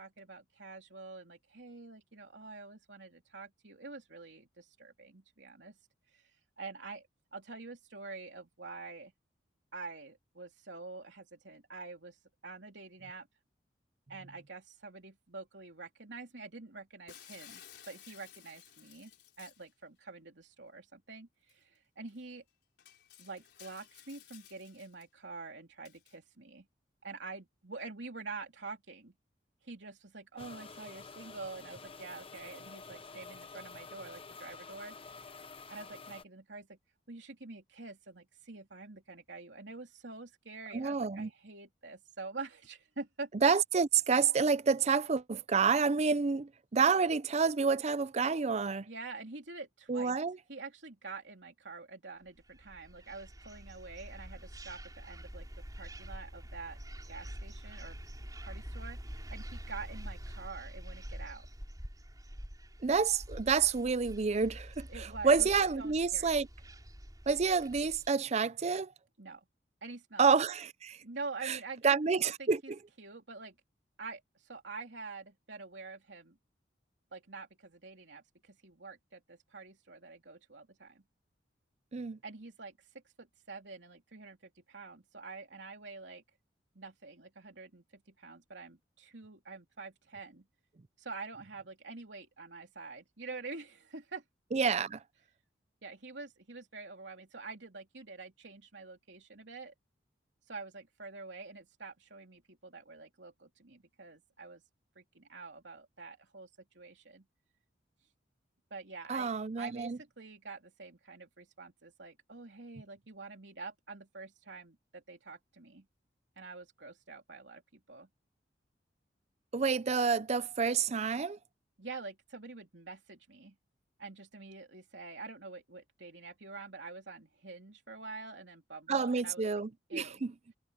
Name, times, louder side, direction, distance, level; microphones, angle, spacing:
voice 1, 0.0-5.8 6.1-6.3 6.6-9.1 9.7-13.3 14.1-19.1 19.4-22.4 23.2-26.7 27.0-29.1 29.6-34.9 35.7-36.8 37.1-43.3 48.9-50.1 50.5-55.5 55.7-56.8 57.1-58.0 58.4-61.5 64.9-65.5 65.8-66.3 69.2-69.4 69.8-70.3 71.0-71.9 72.4-72.7 73.0-73.5 74.0-76.4 77.1-81.0 82.2-82.9 83.2-86.2 86.7-90.4 91.0-94.2 95.8-99.7 100.5-104.6 104.9-106.5 106.7-107.2 108.7-109.3 109.6-115.8 116.4-118.1 121.8-123.5 124.0-129.6 129.9-130.2, right 3 dB, 85° right, 3.0 m, -46 dB
Shatter, 17.1-19.7 21.5-21.6 22.1-22.2 22.8-25.0 25.8-26.2, left 10 dB, 65° left, 4.7 m, -56 dB
sound 1, 30.4-36.2, left 4 dB, 30° left, 1.0 m, -49 dB
voice 2, 40.7-41.3 43.4-48.9 49.9-50.4 62.8-66.5 67.3-68.9 70.2-71.0 71.4-71.6 71.8-72.6 81.9-82.2 94.5-95.0 109.1-110.0 119.5-121.4 128.9-130.3, right 5 dB, 35° right, 0.5 m, -29 dB
sound 2, 52.4-68.1, equal, 20° right, 5.3 m, -46 dB
head